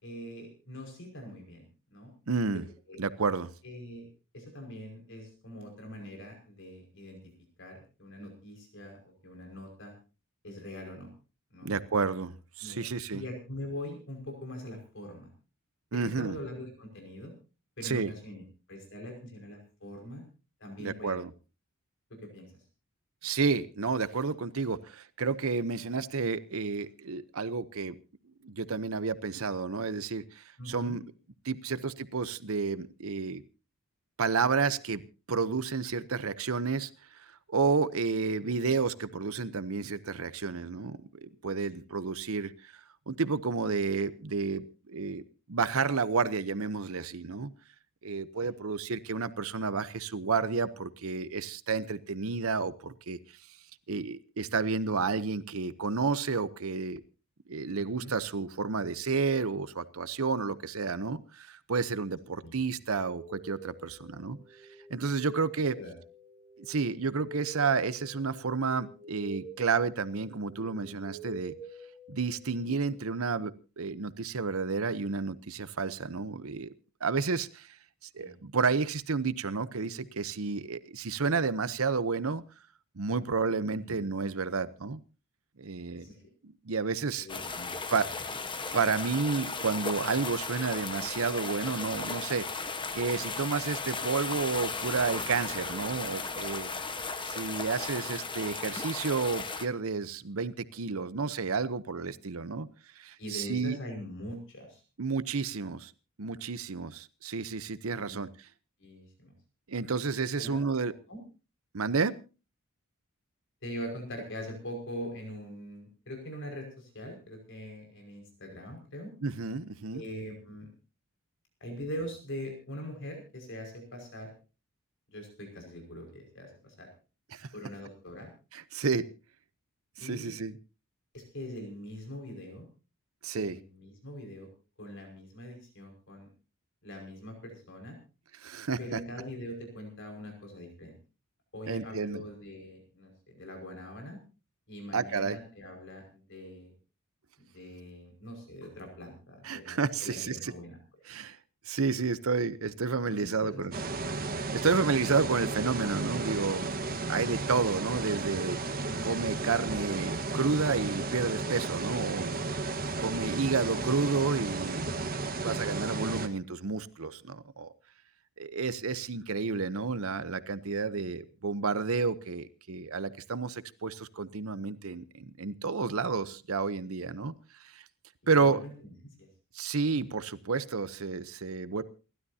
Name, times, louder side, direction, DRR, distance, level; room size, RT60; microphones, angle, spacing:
voice 1, 0.0-2.1 2.9-3.0 3.6-4.1 4.3-7.3 7.6-9.9 10.4-11.1 11.5-11.8 12.6-12.9 13.1-15.3 15.9-17.3 17.8-20.2 20.6-21.2 22.1-22.5 30.6-31.0 31.7-31.8 57.7-58.1 62.4-62.5 65.7-65.9 78.2-78.4 83.7-83.9 85.9-86.3 87.2-88.0 96.8-97.0 103.2-104.8 108.0-108.3 108.8-109.3 110.4-111.2 113.6-119.1 119.9-120.7 121.6-124.3 125.1-126.9 127.5-128.3 130.0-130.4 131.1-132.7 133.3-134.5 134.8-136.3 136.8-138.0 138.8-141.0 141.5-144.2 144.7-146.7 147.4-150.8 153.1-153.7 178.4-178.9 179.2-179.3 179.9-180.0, equal, 60° left, 3 dB, 5.5 m, -43 dB
voice 2, 2.3-2.6 3.0-3.5 11.6-13.2 15.9-16.4 17.8-18.1 20.8-21.3 23.2-28.0 28.4-31.0 31.4-33.4 34.2-35.0 35.3-36.9 37.5-42.7 43.1-45.2 45.5-47.5 48.0-53.2 53.9-57.0 57.5-64.4 64.9-65.7 66.7-71.5 72.1-76.7 77.0-77.7 78.1-82.4 83.0-85.0 85.6-86.1 86.4-87.3 87.9-88.0 88.7-96.7 97.3-102.7 103.0-103.8 105.0-105.9 106.2-108.3 109.7-110.9 111.7-112.1 119.2-120.0 127.3-127.5 128.5-129.1 130.0-130.5 133.2-133.6 138.4-139.0 141.7-142.2 144.9-145.4 149.4-150.5 151.1-151.4 151.7-153.7 154.3-156.7 157.1-158.6 159.0-162.7 163.0-164.9 165.4-167.7 168.4-177.3 177.7-177.8 178.3-178.6 179.5-181.8, right 4 dB, 70° right, 15 dB, 0.8 m, -31 dB
sound 1, 63.0-72.6, right 2 dB, 5° right, 2.6 m, -48 dB
sound 2, 87.3-99.7, left 4 dB, 25° left, 1.2 m, -36 dB
sound 3, 153.7-166.3, right 3 dB, 45° right, 1.4 m, -34 dB
28.5 x 12.5 x 2.8 m, 0.33 s
head